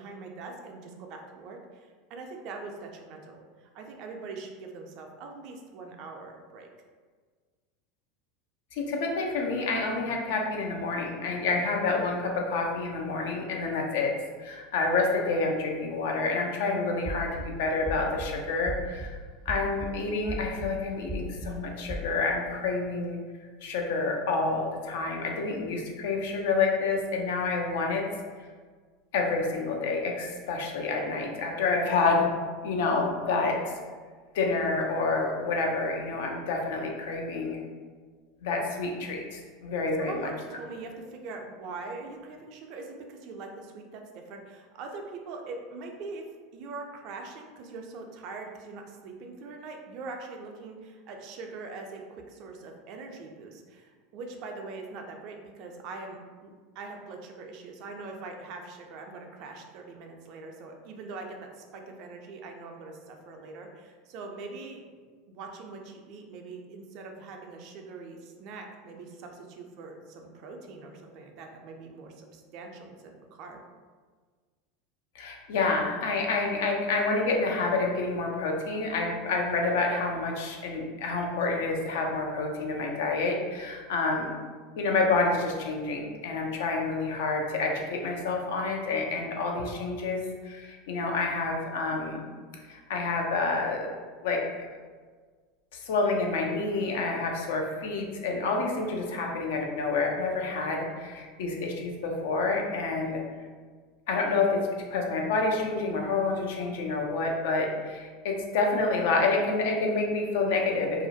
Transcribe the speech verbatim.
behind my desk and just go back to work. And I think that was detrimental. I think everybody should give themselves at least one hour break. See, typically for me, I only have caffeine in the morning. I, I have that one cup of coffee in the morning, and then that's it. Uh, the rest of the day, I'm drinking water, and I'm trying really hard to be better about the sugar. I'm eating, I feel like I'm eating so much sugar. I'm craving sugar all the time. I didn't used to crave sugar like this, and now I want it every single day, especially at night. After I've had, you know, that dinner or whatever, you know, I'm definitely craving that sweet treat very, very Some much. people, you have to figure out why are you craving sugar. Is it because you like the sweet? That's different. Other people, it might be if you're crashing because you're so tired because you're not sleeping through the night. You're actually looking at sugar as a quick source of energy boost, which, by the way, is not that great because I am I have blood sugar issues. So I know if I have sugar, I'm going to crash thirty minutes later. So even though I get that spike of energy, I know I'm going to suffer later. So maybe watching what you eat, maybe instead of having a sugary snack, maybe substitute for some protein or something like that that might be more substantial instead of a carb. Yeah, I I, I, I want to get in the habit of getting more protein. I've, I've read about how much and how important it is to have more protein in my diet. Um, you know, my body's just changing, and I'm trying really hard to educate myself on it and, and all these changes. You know, I have um, I have uh, like swelling in my knee, I have sore feet, and all these things are just happening out of nowhere. I've never had these issues before, and I don't know if it's because my body's changing, my hormones are changing, or what, but it's definitely a lot, and it can it can make me feel negative. It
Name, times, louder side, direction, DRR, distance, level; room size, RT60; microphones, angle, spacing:
voice 1, 0.0-6.7 40.0-46.2 46.5-56.5 56.7-65.0 65.3-73.6, right 3 dB, 50° right, 3 dB, 0.3 m, -42 dB
voice 2, 8.7-14.1 14.4-19.2 19.5-23.2 23.6-28.0 29.1-32.3 32.6-33.6 34.3-37.6 38.4-40.3 75.1-84.4 84.8-92.3 92.7-93.9 94.2-94.7 95.7-103.2 104.1-104.6 104.9-111.1, left 3 dB, 60° left, 1 dB, 0.4 m, -28 dB
sound 1, 17.0-17.5 17.9-18.3 18.7-19.1 19.5-19.9 20.3-20.7 21.1-21.5 21.9-22.1, right 1 dB, 10° left, 0.5 m, -35 dB
2.4 x 2.1 x 2.6 m, 1.5 s
figure-of-eight pair, 80°, 0 cm